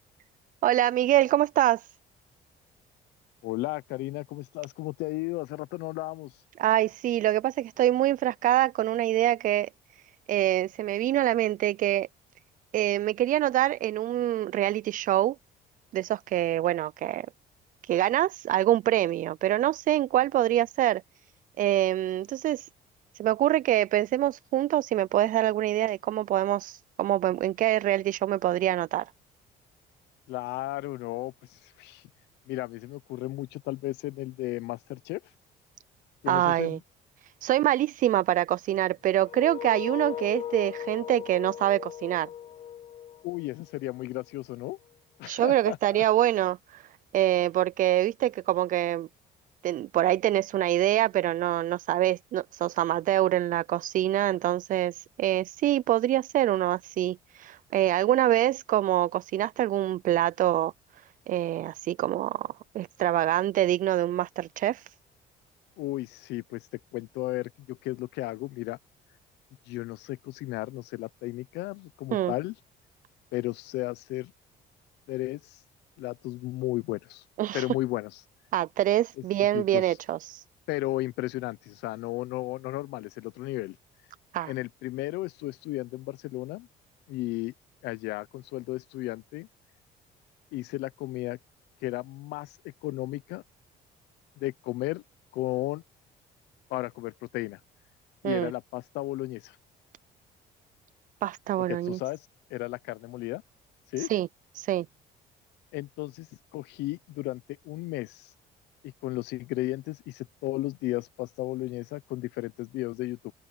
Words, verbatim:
Hola Miguel, ¿cómo estás? Hola, Karina, ¿cómo estás? ¿Cómo te ha ido? Hace rato no hablábamos. Ay, sí, lo que pasa es que estoy muy enfrascada con una idea que eh, se me vino a la mente, que eh, me quería anotar en un reality show de esos que, bueno, que, que ganas algún premio, pero no sé en cuál podría ser. Em, entonces, se me ocurre que pensemos juntos si me podés dar alguna idea de cómo podemos, cómo, en qué reality show me podría anotar. Claro, no, pues uy, mira, a mí se me ocurre mucho tal vez en el de MasterChef. ¿Tienes ese? Ay. Soy malísima para cocinar, pero creo que hay uno que es de gente que no sabe cocinar. Uy, ese sería muy gracioso, ¿no? Yo creo que estaría bueno, eh, porque viste que como que ten- por ahí tenés una idea, pero no, no sabés, no, sos amateur en la cocina, entonces eh, sí, podría ser uno así. Eh, ¿alguna vez como cocinaste algún plato eh, así como extravagante, digno de un MasterChef? Uy, sí, pues te cuento a ver yo qué es lo que hago. Mira, yo no sé cocinar, no sé la técnica como Mm. tal, pero sé hacer tres platos muy buenos, pero muy buenos, A tres bien, bien exquisitos, hechos. pero impresionantes, o sea, no, no, no normales, el otro nivel. Ah, En el primero estuve estudiando en Barcelona y allá con sueldo de estudiante hice la comida que era más económica de comer con, para comer proteína y era mm, la pasta boloñesa, pasta porque tú boloñesa. sabes, era la carne molida, ¿sí? Sí, sí. Entonces cogí durante un mes y con los ingredientes hice todos los días pasta boloñesa con diferentes videos de YouTube.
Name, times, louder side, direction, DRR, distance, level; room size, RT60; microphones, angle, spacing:
voice 1, 0.6-1.9 6.6-9.7 10.3-12.1 12.7-15.4 15.9-17.3 17.8-21.0 21.6-22.7 23.1-29.1 36.3-36.8 37.2-42.3 45.2-46.9 47.1-49.1 49.6-60.7 61.3-64.9 72.1-72.3 77.4-77.7 78.5-80.4 84.3-84.5 98.2-98.5 101.2-102.0 104.0-104.3 104.6-104.9, right 13 dB, 50° right, 0.4 m, -25 dB
voice 2, 3.4-6.3 30.3-32.0 32.5-35.2 36.2-36.8 43.2-44.8 45.2-46.0 65.8-66.7 66.9-68.8 69.7-72.5 73.3-74.3 75.1-75.6 76.0-77.2 77.5-78.1 79.5-79.9 80.7-83.8 84.5-86.7 87.1-87.5 87.8-89.5 90.5-91.4 91.8-93.4 94.4-95.0 95.3-95.8 96.7-97.6 98.2-99.6 101.7-103.4 103.9-104.1 105.7-106.3 106.5-108.3 108.8-113.3, left 18 dB, 90° left, 0.8 m, -34 dB
sound 1, 39.2-44.1, left 10 dB, 40° left, 0.5 m, -38 dB
open air
cardioid pair, 110°, 17 cm